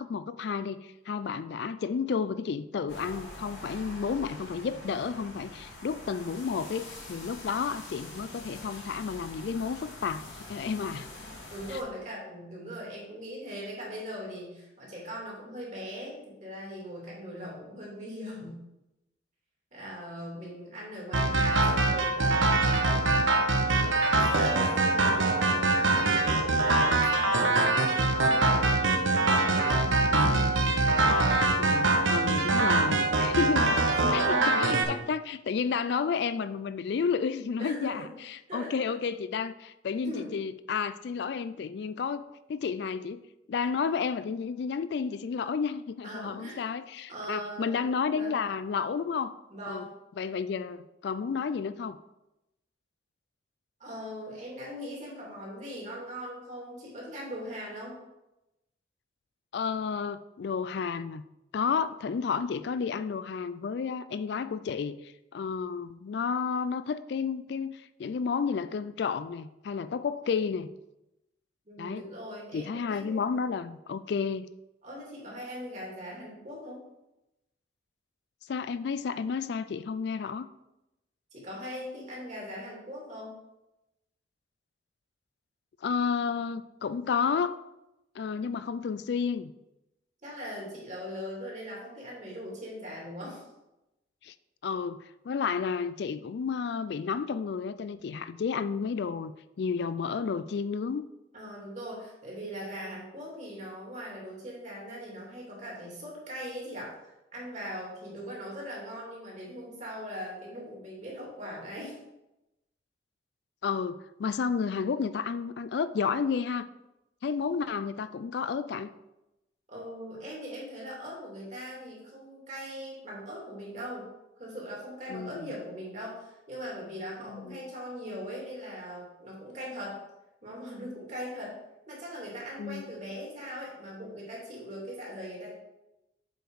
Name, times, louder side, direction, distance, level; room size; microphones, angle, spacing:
voice 1, 0.0-11.1 11.7-11.8 31.5-33.8 34.1-43.2 43.5-49.3 49.6-49.8 50.2-52.0 59.5-61.2 61.5-70.7 71.8-72.1 72.5-74.5 78.5-80.5 85.8-87.6 88.2-89.5 94.2-94.3 94.6-101.0 113.6-116.7 117.2-118.9 125.1-125.5 127.3-127.6 132.6-132.9, left 6 dB, 60° left, 0.3 m, -31 dB
sound 1, 2.9-11.8, left 1 dB, 80° left, 2.3 m, -45 dB
voice 2, 11.5-18.6 19.7-23.2 23.6-30.5 34.0-35.0 37.6-38.1 38.5-38.9 40.0-40.3 46.0-46.7 47.1-47.9 48.1-48.4 49.5-49.9 53.8-58.0 71.7-73.2 74.8-76.8 81.3-83.3 90.2-93.4 101.3-112.0 119.7-124.1 124.4-130.0 130.4-131.6 131.9-135.5, equal, 40° right, 2.6 m, -40 dB
sound 2, 21.1-34.8, right 2 dB, 85° right, 1.1 m, -24 dB
7.7 x 5.2 x 4.7 m
head